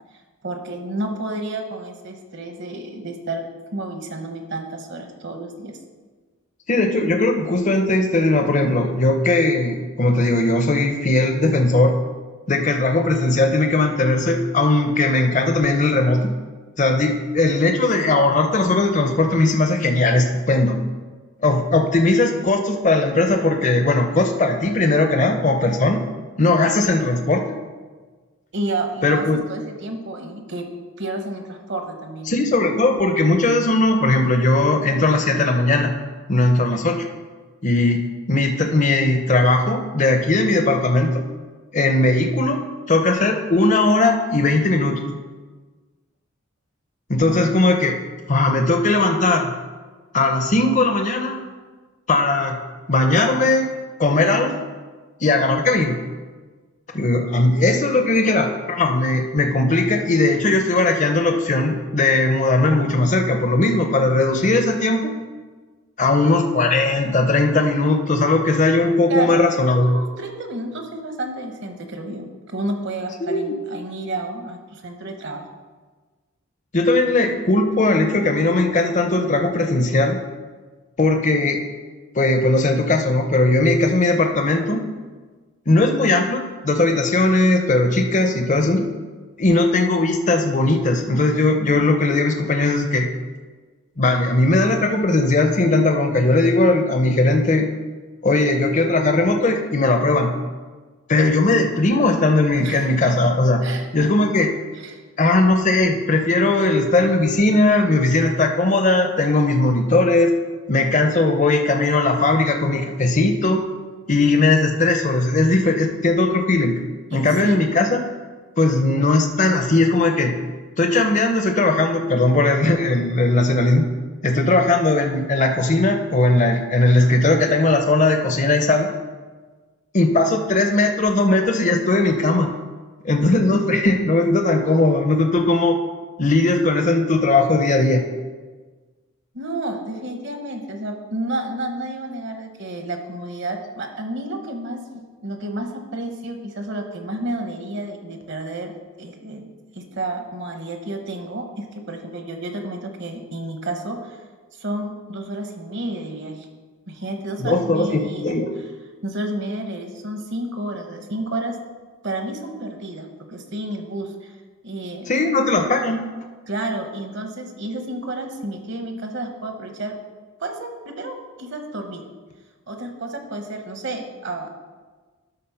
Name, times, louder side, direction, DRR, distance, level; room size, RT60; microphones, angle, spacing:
voice 1, 0.4-3.4 3.7-5.7 28.5-30.7 31.0-32.5 47.2-47.5 69.1-69.5 69.8-75.4 102.6-102.8 103.6-103.9 104.7-105.0 117.1-117.7 139.3-148.7 149.0-154.2 154.6-156.5 156.9-158.3 159.0-161.6 162.0-164.3 164.6-165.1 166.5-169.9 170.4-172.0 172.7-174.5, right 2 dB, 60° right, 5 dB, 1.1 m, -30 dB
voice 2, 6.7-11.9 12.5-16.3 16.8-20.8 21.4-26.0 26.4-27.4 29.0-29.4 32.3-36.0 36.3-37.0 37.6-38.0 38.3-41.2 41.7-42.6 42.9-45.0 47.1-48.0 48.3-49.5 50.1-51.4 52.1-52.6 52.9-53.7 54.0-54.7 55.2-56.0 56.9-65.1 66.0-70.0 73.2-73.6 76.7-80.2 81.0-81.6 82.1-84.8 85.7-88.9 89.4-93.1 94.0-97.7 98.2-100.4 101.1-103.6 103.9-104.5 105.2-110.3 110.7-113.6 114.1-116.7 117.1-118.0 118.6-120.3 120.8-123.9 124.2-128.9 129.9-132.5 133.0-135.8 136.2-138.0 157.4-158.5 165.1-166.0, left 2 dB, 35° left, 5 dB, 0.6 m, -18 dB
12.0 x 4.1 x 5.7 m, 1.4 s
head